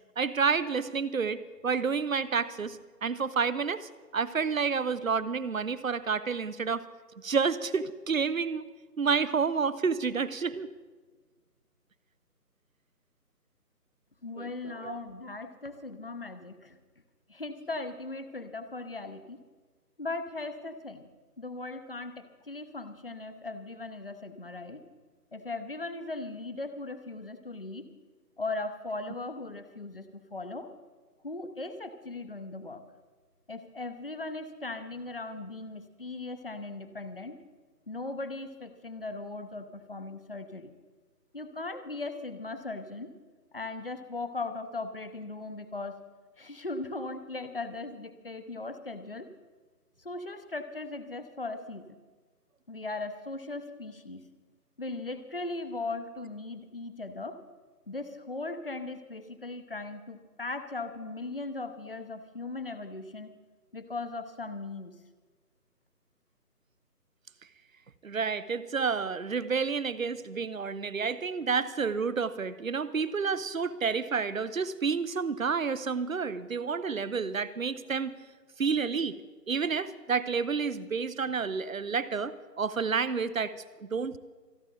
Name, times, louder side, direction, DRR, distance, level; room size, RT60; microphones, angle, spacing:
voice 1, 0.2-6.8 7.2-8.7 9.0-10.7 14.4-15.0 68.0-78.1 78.6-79.2 79.5-83.5 83.8-84.2, right 5 dB, 55° right, 16 dB, 0.9 m, -30 dB
voice 2, 14.2-16.8 17.3-19.4 20.0-21.1 21.4-24.8 25.3-27.9 28.4-30.7 31.2-32.8 33.5-37.4 37.9-40.7 41.3-43.1 43.5-46.0 46.4-49.3 50.0-52.0 52.7-54.3 54.8-57.4 57.9-63.4 63.7-64.9, left 3 dB, 35° left, 10 dB, 0.8 m, -38 dB
26.5 x 10.5 x 3.8 m, 1.4 s
figure-of-eight pair, 165°, 48 cm